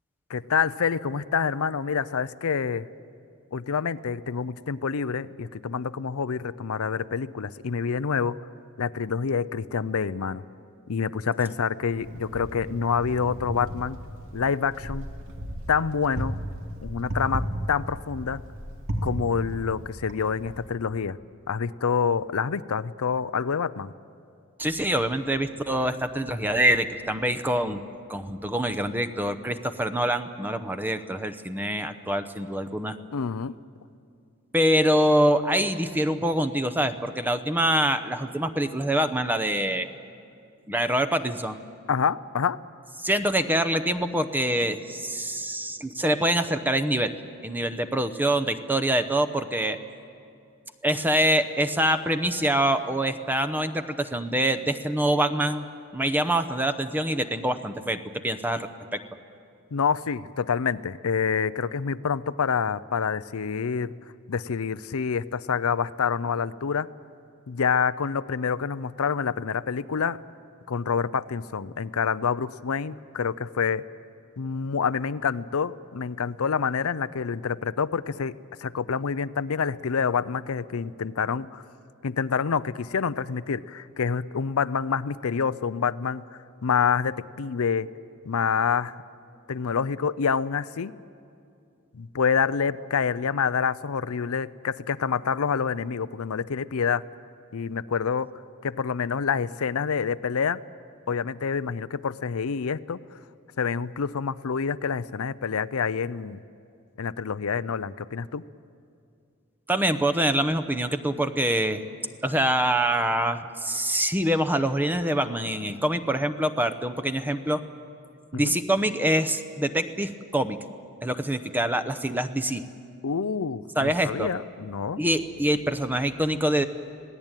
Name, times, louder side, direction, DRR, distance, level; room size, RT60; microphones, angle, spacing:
voice 1, 0.3-2.9 3.5-8.4 8.8-10.4 10.9-14.0 14.3-15.1 15.7-16.4 16.8-18.4 19.0-21.2 21.5-23.9 33.1-33.6 41.9-42.6 59.7-63.9 64.3-66.9 67.5-70.2 70.7-73.8 74.4-81.6 82.0-87.9 88.3-89.0 89.5-90.9 91.9-97.1 97.5-98.3 98.6-100.6 101.1-103.2 103.6-106.4 107.0-108.5 118.3-118.5 123.0-125.0, left 6 dB, 75° left, 16 dB, 0.6 m, -27 dB
Wind, 11.8-20.7, right 1 dB, 65° right, 2.8 m, -35 dB
voice 2, 24.6-27.8 28.1-33.0 34.5-39.9 40.7-41.6 43.0-47.1 47.4-49.8 50.8-55.6 55.9-58.7 58.9-59.0 109.7-111.8 112.2-117.6 118.3-120.6 121.0-122.6 123.8-124.3 125.0-126.7, right 1 dB, 10° right, 9 dB, 0.8 m, -25 dB
26.5 x 18.0 x 9.1 m, 2.5 s
head